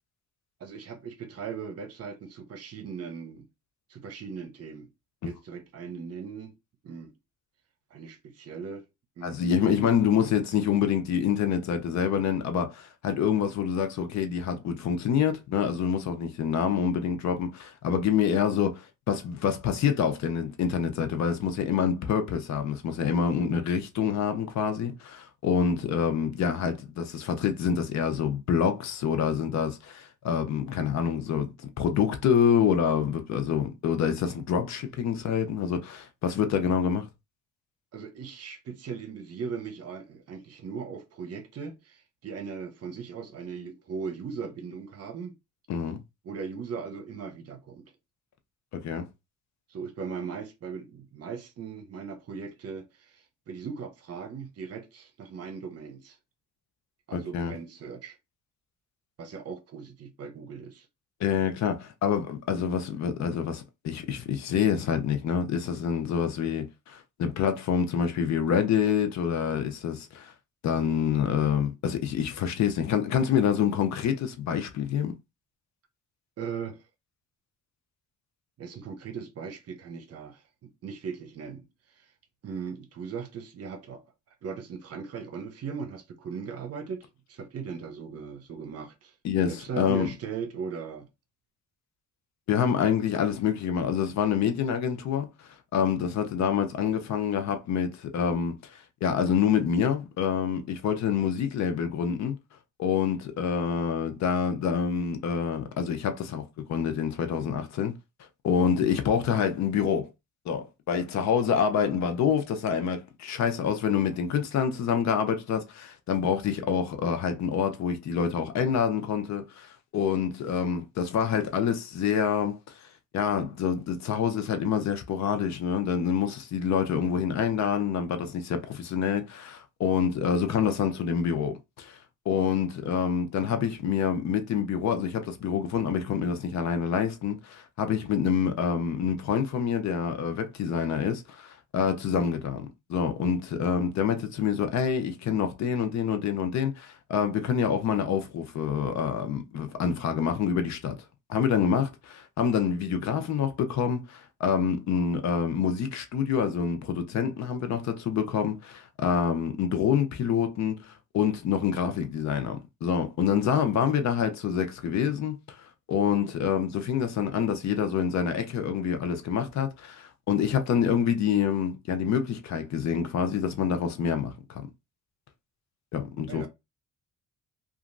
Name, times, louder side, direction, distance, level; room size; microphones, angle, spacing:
voice 1, 0.6-3.5 3.9-4.9 5.2-6.5 6.8-7.1 7.9-8.8 9.2-9.8 37.9-45.3 46.2-47.9 49.7-56.2 57.1-58.2 59.2-60.9 76.4-76.8 78.6-81.7 82.4-84.0 84.4-89.1 89.5-91.1 108.5-108.9 176.2-176.5, right 6 dB, 55° right, 0.8 m, -38 dB
voice 2, 9.2-37.1 45.7-46.0 48.7-49.1 57.1-57.6 61.2-70.3 70.6-75.1 89.2-90.1 92.5-95.3 95.7-98.6 99.0-102.4 102.8-107.9 108.4-110.1 110.5-122.6 123.1-132.0 132.3-150.9 151.3-165.6 165.9-174.6 175.9-176.5, left 7 dB, 65° left, 0.7 m, -27 dB
2.9 x 2.4 x 2.5 m
cardioid pair, 90°, 30 cm